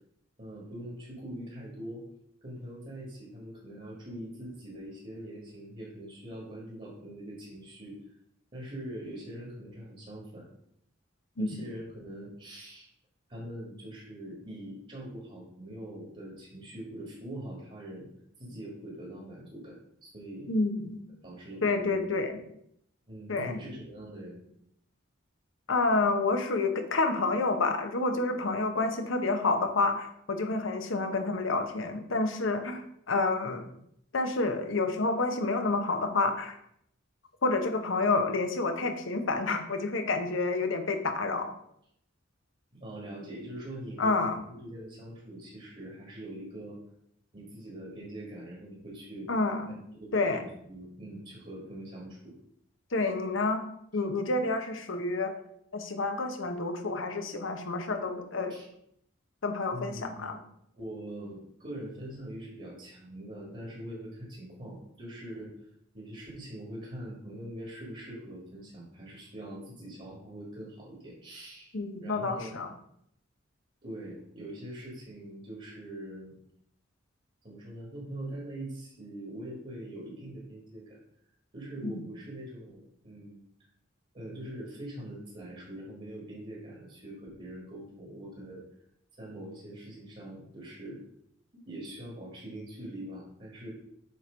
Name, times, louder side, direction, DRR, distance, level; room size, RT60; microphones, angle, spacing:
voice 1, 0.4-2.0 2.4-8.2 8.5-10.5 11.4-12.9 13.3-18.1 18.4-20.5 21.2-22.0 23.1-24.5 42.7-46.8 47.3-49.3 49.9-52.4 58.5-58.7 59.7-60.3 60.7-65.5 65.9-72.5 73.8-76.3 77.4-81.0 81.5-83.4 84.1-88.6 89.2-91.0 91.5-93.7, right 1 dB, 40° right, -4 dB, 1.7 m, -43 dB
voice 2, 20.5-21.0 21.6-22.3 23.3-23.6 25.7-33.6 34.1-36.6 37.4-41.5 44.0-44.4 49.3-49.7 50.1-50.4 52.9-53.6 53.9-55.3 55.7-58.6 59.4-60.4 71.7-72.7 81.8-81.9, left 3 dB, 80° left, 6 dB, 0.9 m, -29 dB
7.7 x 3.0 x 5.1 m, 0.72 s
head